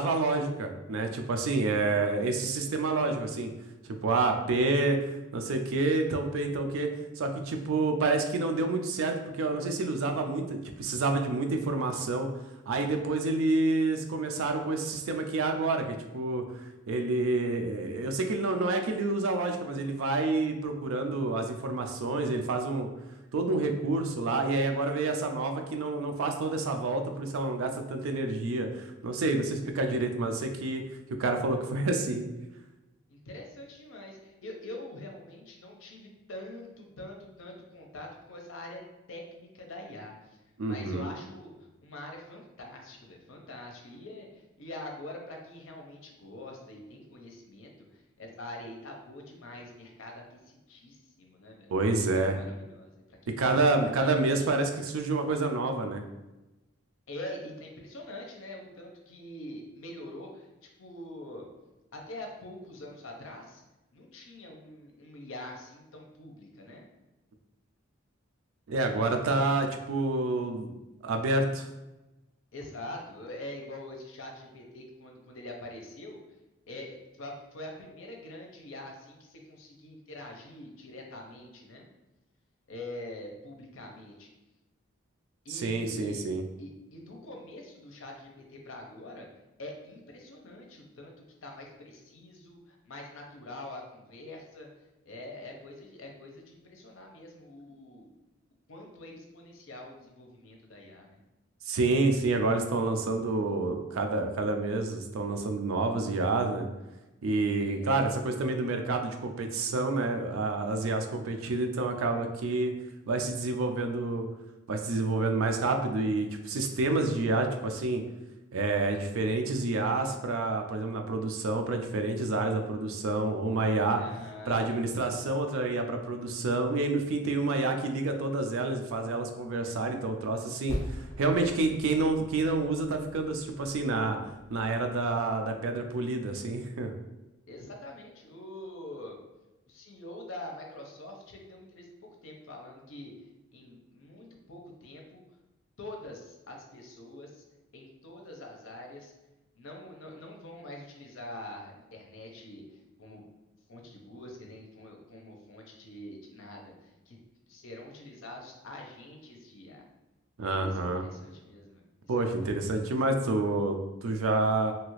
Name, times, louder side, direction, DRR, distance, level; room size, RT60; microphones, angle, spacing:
voice 1, 0.0-3.5 4.0-5.0 5.3-6.9 7.2-12.3 12.7-16.4 16.9-22.9 23.3-30.8 31.1-32.2 40.6-41.1 51.7-52.4 53.3-56.0 68.7-70.7 71.0-71.7 85.5-86.4 101.7-106.7 107.2-112.7 113.1-114.3 114.7-118.0 118.5-124.0 124.5-134.2 134.5-136.9 160.4-161.0 162.1-164.7, right 3 dB, 80° right, 5 dB, 0.4 m, -28 dB
voice 2, 1.6-2.0 33.1-38.8 39.1-40.4 40.6-53.3 53.8-54.7 57.1-60.5 60.8-61.5 61.9-63.6 63.9-66.8 69.4-69.5 72.5-76.2 76.7-81.9 82.7-84.3 85.4-86.3 86.6-89.3 89.6-91.1 91.4-94.7 95.0-98.1 98.7-101.2 107.6-108.1 123.9-124.7 131.9-132.1 137.5-139.2 139.7-143.1 143.5-145.2 145.8-147.4 147.7-149.1 149.6-153.2 153.7-157.2 157.5-159.8 160.4-161.8 162.2-162.7, left 1 dB, 75° left, 1 dB, 0.6 m, -45 dB
Percussion, 130.7-135.5, equal, 10° left, 0.5 m, -42 dB
2.8 x 2.4 x 3.1 m, 1.0 s
head